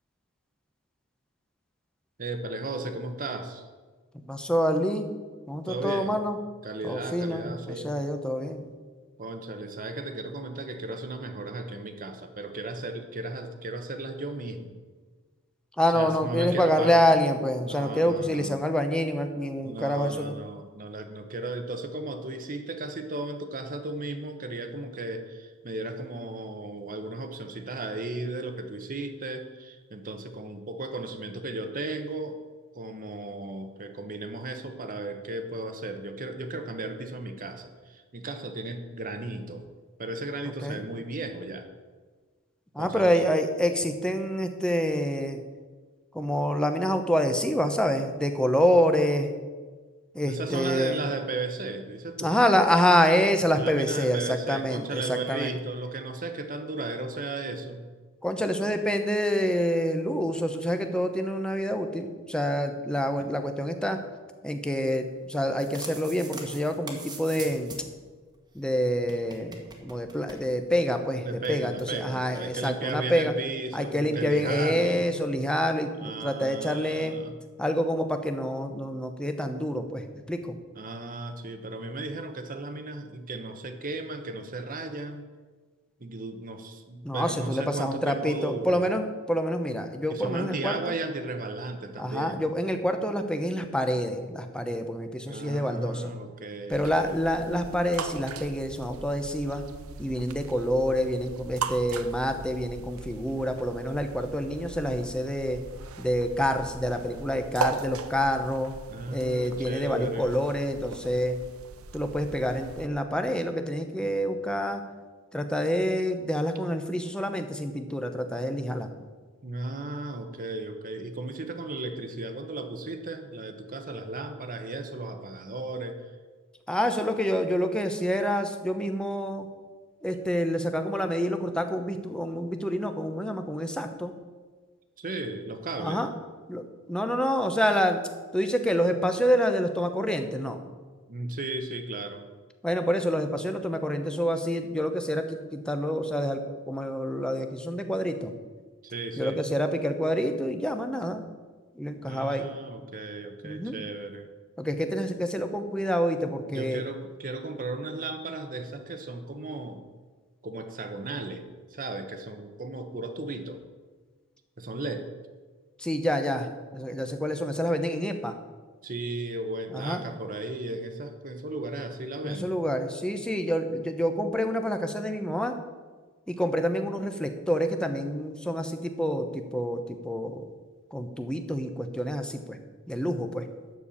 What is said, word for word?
Épale, José, ¿cómo estás? ¿Qué pasó, Ali? ¿Cómo está ¿Todo todo, bien? mano? Todo Calidad, calidad, fino, gracias a sí. Dios, todo bien. Cónchale, sabes que te quiero comentar que quiero hacer unas mejoras aquí en mi casa, pero quiero hacer, quiero, ha- quiero hacerlas yo mismo. O Ah, no, sea, no no la quieres quiero pagarle a pagar. alguien, pues. O sea, no No, quiero utilizar un no, albañil ni un, ni un carajo de no, eso, no, pues. no, no, la- no quiero. Entonces, como tú hiciste casi todo en tu casa tú mismo, quería como que me dieras como algunas opcioncitas ahí de lo que tú hiciste. Entonces, con un poco de conocimiento que yo tengo, como que combinemos eso para ver qué puedo hacer. Yo quiero, yo quiero cambiar el piso en mi casa. Mi casa tiene granito, pero ese granito Ok. se ve muy viejo ya. Ah, pero Entonces, hay, hay- existen este, como láminas autoadhesivas, ¿sabes? De colores, esas son las de, las este. de P V C, dices tú. Ajá, la, ajá, esas, las Láminas de P V C, P V C, exactamente, cónchale, lo he exactamente. visto. Lo que no sé es qué tan duradero sea eso. Cónchale, eso depende del uso. Tú sabes que todo tiene una vida útil. O sea, la, la cuestión está en que, o sea, hay que hacerlo bien porque eso lleva como un tipo de, de, como de, pla- de pega, pues, De de pega, pega. de Entonces, pega. ajá, Hay que exacto, limpiar una bien el pega. Hay piso, que como que limpiar bien lijarlo. eso, lijarlo y tratar de echarle Ah, algo como para que no, no, no quede tan duro, pues, ¿me explico? ah, sí, pero a mí me dijeron que esas láminas que no se queman, que no se rayan, y que du- no, s- No, pero si no tú le sé pasas un cuánto tiempo trapito, por lo dure. menos, por lo menos, mira, Y yo por lo son menos en el antiagua y cuarto. antirresbalantes Ajá, también. yo en el cuarto las pegué en las paredes, las paredes, porque mi piso sí es de baldosa. Ah, ok. Pero la- la- las paredes sí las pegué, son autoadhesivas y vienen de colores, vienen con este mate, vienen con figura. Por lo menos la del cuarto del niño se las hice de, de Cars, de la película de Cars, de los carros. Ah, eh, tiene de varios chévere. colores, entonces tú lo puedes pegar en, en la pared. Lo que tienes que buscar, tratar de dejarlas con el friso solamente, sin pintura, tratar de lijarlas. Ah, ok, ok. ¿Y cómo hiciste con la electricidad cuando la pusiste? La de tu casa, las lámparas y eso, los apagadores. Ah, eso es lo que yo, yo lo que decía era, yo mismo este, le sacaba como la medida y lo cortaba con un bisturí, con un bisturí, no, con un, ¿cómo se llama? Con un exacto. Sí, los cables. Ajá. Lo- No, no, no, o sea, la, tú dices que los espacios de, la, de los tomacorrientes, no. Mm, sí, sí, claro. Bueno, por eso, los espacios de los tomacorrientes son así, yo lo que hacía era qui- quitarlo, o sea, dejar, como la de aquí son de cuadritos. Sí, Yo lo que sí. hacía era picar el cuadrito y ya, más nada. Y lo encajaba ahí. Ah, ok, ok, Ujú. chévere. Lo que es que tienes que hacerlo con cuidado, ¿viste? Yo Porque, quiero, quiero comprar unas lámparas de esas que son como, como hexagonales, ¿sabes? Que son como puros tubitos, que son L E D. sí, ya, ya, ya sé ya sé cuáles son, esas las venden en EPA. Sí, o Ajá. estaca por ahí, en esas, en esos lugares así las En esos venden. lugares. Sí, sí, yo, yo, yo compré una para la casa de mi mamá y compré también unos reflectores que también son así tipo, tipo, tipo, con tubitos y cuestiones así, pues, de lujo, pues.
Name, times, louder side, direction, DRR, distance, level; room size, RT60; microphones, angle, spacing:
voice 1, 2.2-3.7 5.7-6.2 6.6-8.0 9.2-14.7 15.9-17.0 17.6-18.6 19.6-32.4 32.7-39.7 40.0-41.7 42.8-43.2 50.2-52.4 53.6-57.8 71.2-75.0 76.0-77.3 80.7-85.2 86.0-88.8 90.1-92.4 95.3-97.2 108.9-110.3 119.4-126.1 135.0-136.0 141.1-142.3 148.8-149.4 152.0-154.3 156.5-159.8 160.4-163.6 164.6-165.1 168.8-172.6, right 2 dB, 40° right, 7 dB, 1.0 m, -35 dB
voice 2, 4.1-5.1 5.5-6.4 6.8-8.7 15.8-20.4 40.6-40.8 42.7-45.4 46.1-49.3 50.1-51.1 52.2-55.5 58.2-64.0 64.4-67.8 68.5-73.3 73.7-77.1 77.6-80.5 87.0-90.9 92.0-96.1 96.7-99.6 100.0-105.6 106.0-108.7 109.1-111.4 111.9-114.8 115.3-118.9 126.7-129.5 130.0-134.1 135.8-136.1 136.5-138.0 138.3-140.6 142.6-146.4 146.7-148.3 149.2-151.2 151.7-152.5 153.4-153.8 154.6-156.8 165.8-168.4 169.7-170.0 172.2-175.6 176.3-180.5 180.9-182.6 182.9-183.5, equal, 5° left, 6 dB, 0.9 m, -27 dB
sound 1, 65.4-68.0 68.3-68.4 68.5-68.6 69.0-70.9 71.1-71.2 71.4-71.9 72.3-72.9, right 3 dB, 20° right, 1.4 m, -43 dB
sound 2, 96.7-112.9, right 4 dB, 80° right, 0.7 m, -39 dB
12.5 x 4.6 x 8.5 m, 1.4 s
head